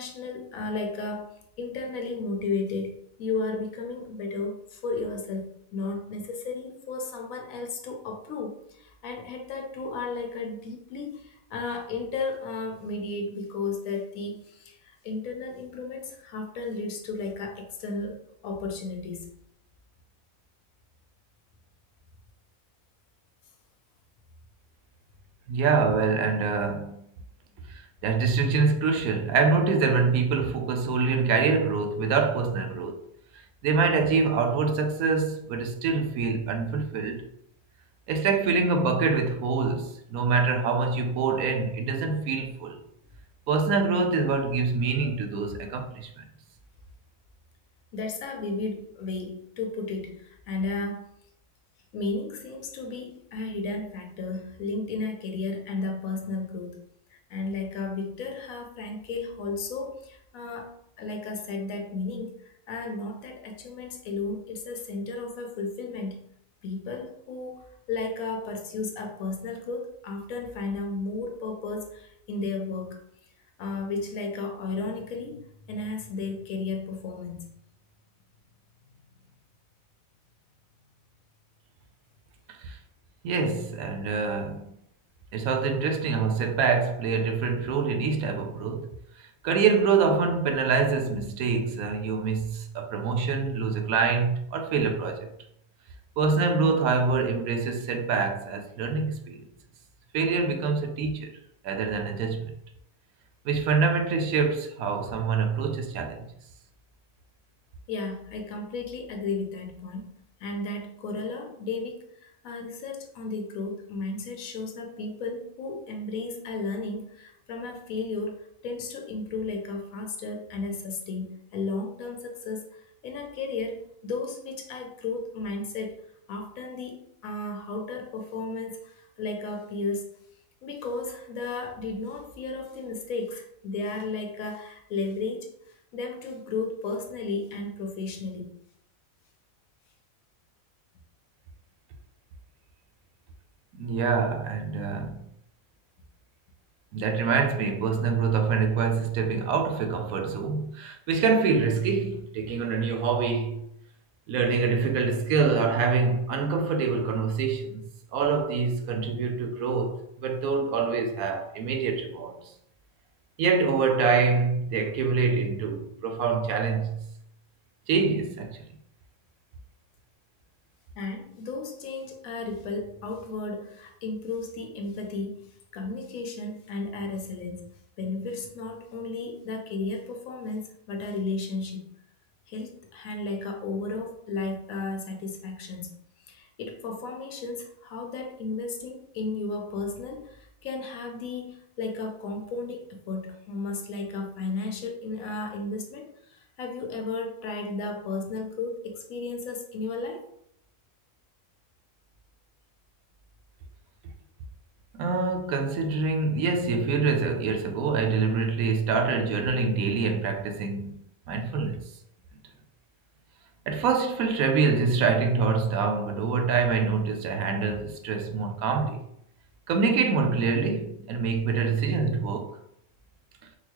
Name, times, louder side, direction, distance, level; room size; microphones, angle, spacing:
voice 1, 0.0-19.3 47.9-51.1 51.9-56.8 57.1-66.2 66.6-73.0 73.6-77.5 107.9-125.9 126.3-130.2 130.6-135.5 135.9-138.5 171.0-177.7 178.0-181.9 182.5-185.9 186.3-200.3, left 3 dB, 80° left, 1.1 m, -34 dB
voice 2, 25.5-27.0 27.7-33.0 33.6-37.3 38.1-42.8 43.5-46.3 82.5-82.8 83.2-84.6 85.3-88.9 89.2-95.3 96.2-99.5 100.1-101.4 101.6-102.5 103.4-106.3 143.7-145.2 146.9-153.6 154.3-157.8 158.1-162.4 163.4-167.1 167.9-168.6 204.9-211.0 211.3-211.8 213.7-219.0 219.7-222.6, right 5 dB, 80° right, 1.0 m, -25 dB
3.9 x 2.3 x 2.9 m
omnidirectional pair, 1.5 m